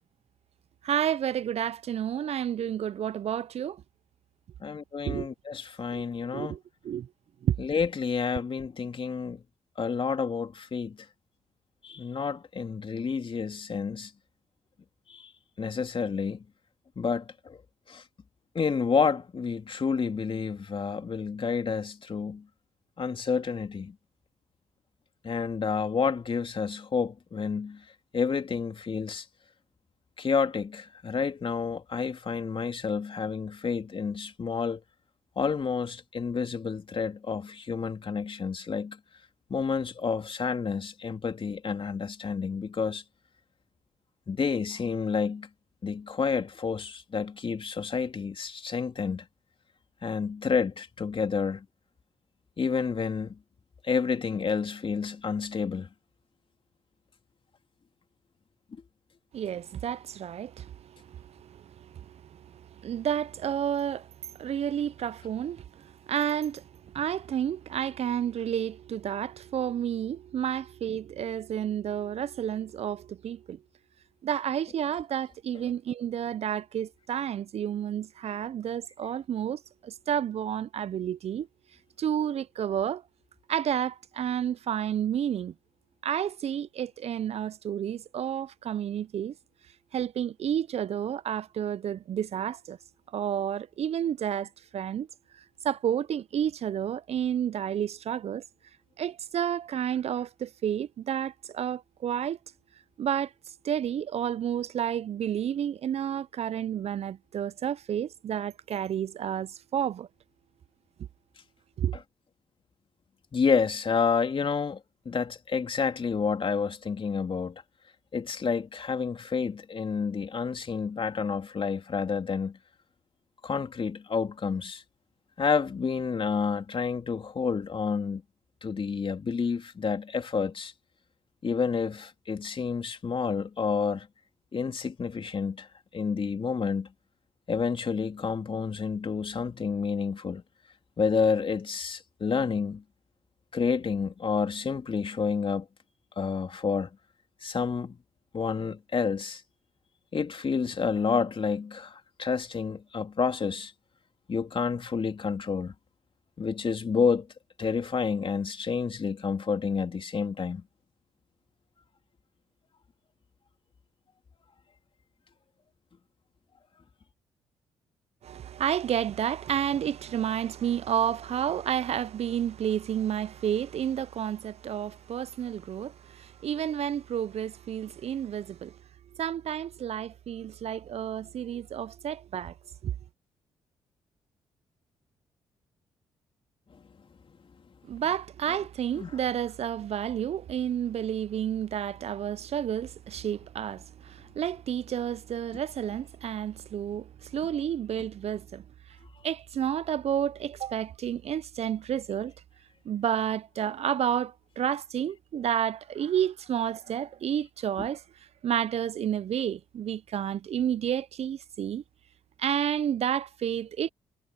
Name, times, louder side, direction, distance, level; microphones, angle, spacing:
voice 1, 0.8-3.8 5.0-5.3 5.9-6.1 6.3-6.6 6.8-7.1 7.4-7.6 59.3-62.5 62.8-66.6 66.9-73.6 74.2-81.5 82.0-83.0 83.5-85.5 86.0-89.3 89.9-92.8 93.1-95.1 95.6-98.4 99.0-102.4 103.0-103.3 103.6-110.1 111.8-111.9 168.2-178.8 179.2-182.5 182.8-182.9 187.9-198.6 199.2-202.3 202.9-208.0 208.4-211.8 212.4-213.9, right 9 dB, 55° right, 0.7 m, -30 dB
voice 2, 4.6-6.5 7.6-9.4 9.8-11.1 11.8-14.1 15.1-15.3 15.6-16.4 17.0-17.6 17.9-18.0 18.5-22.5 23.0-23.9 25.2-27.9 28.1-29.3 30.2-34.8 35.4-39.0 39.5-43.0 44.3-45.5 45.8-49.3 50.0-51.7 52.6-53.4 53.8-55.9 58.7-58.8 111.9-112.0 113.3-117.6 118.1-122.6 123.4-124.8 125.4-128.2 128.6-130.7 131.4-134.1 134.5-136.9 137.5-140.4 141.0-142.8 143.5-145.7 146.2-146.9 147.4-148.0 148.3-149.4 150.1-153.7 154.3-155.7 156.4-157.3 157.6-160.6 188.9-189.2 207.8-207.9, left 5 dB, 45° left, 3.0 m, -29 dB
hypercardioid pair, 45°, 13 cm